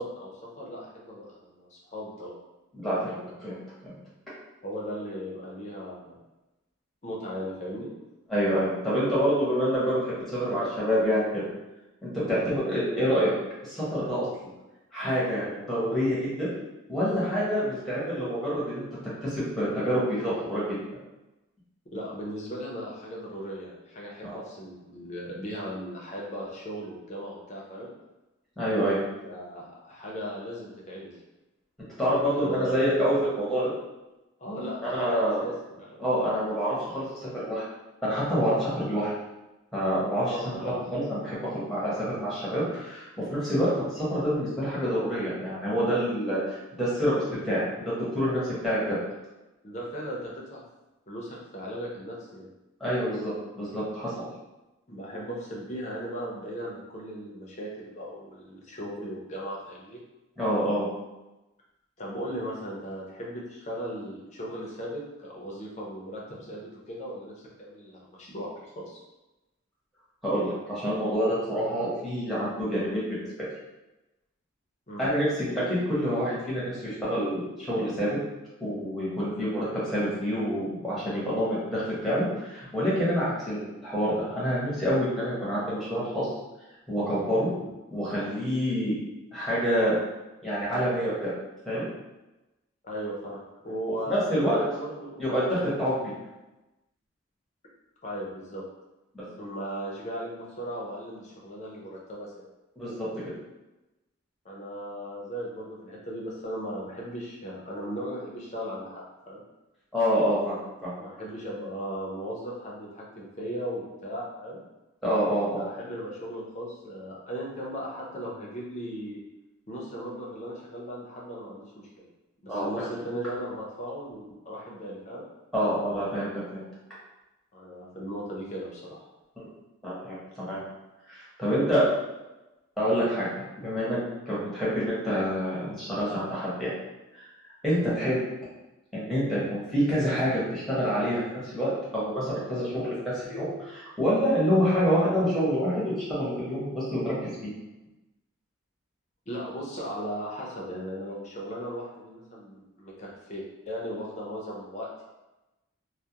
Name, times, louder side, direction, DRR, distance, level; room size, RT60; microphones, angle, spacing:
voice 1, 0.0-2.3 4.6-6.2 7.0-7.9 12.2-12.4 21.9-27.9 29.2-31.2 32.3-32.9 34.4-36.0 40.2-40.8 49.6-50.6 51.1-52.5 54.9-60.0 62.0-67.3 67.6-69.0 74.9-75.1 92.8-95.3 95.6-95.9 98.0-98.6 99.4-102.4 104.4-109.4 111.0-114.6 115.5-119.2 119.7-121.7 122.0-122.1 122.4-125.2 127.5-129.1 149.3-155.0, equal, 35° left, -3 dB, 0.5 m, -37 dB
voice 2, 2.7-3.6 3.8-4.0 8.3-11.5 12.0-13.3 13.6-14.3 14.9-16.6 16.9-18.9 19.2-20.8 24.2-24.4 28.6-29.0 32.0-33.7 34.8-35.4 36.0-37.6 38.0-39.1 39.7-49.0 52.8-54.3 60.4-60.9 70.2-73.3 75.0-78.2 78.6-86.3 86.9-87.5 87.9-89.0 89.3-90.0 90.4-91.3 91.7-91.9 94.1-94.6 95.2-95.9 99.1-99.2 102.8-103.1 109.9-110.9 115.0-115.7 122.5-122.9 125.5-126.6 129.4-129.5 129.8-130.6 131.1-131.9 132.8-136.7 137.1-137.3 137.6-138.2 138.9-141.2 141.5-147.5, equal, ahead, -9 dB, 0.8 m, -27 dB
2.3 x 2.1 x 2.8 m, 1.0 s
head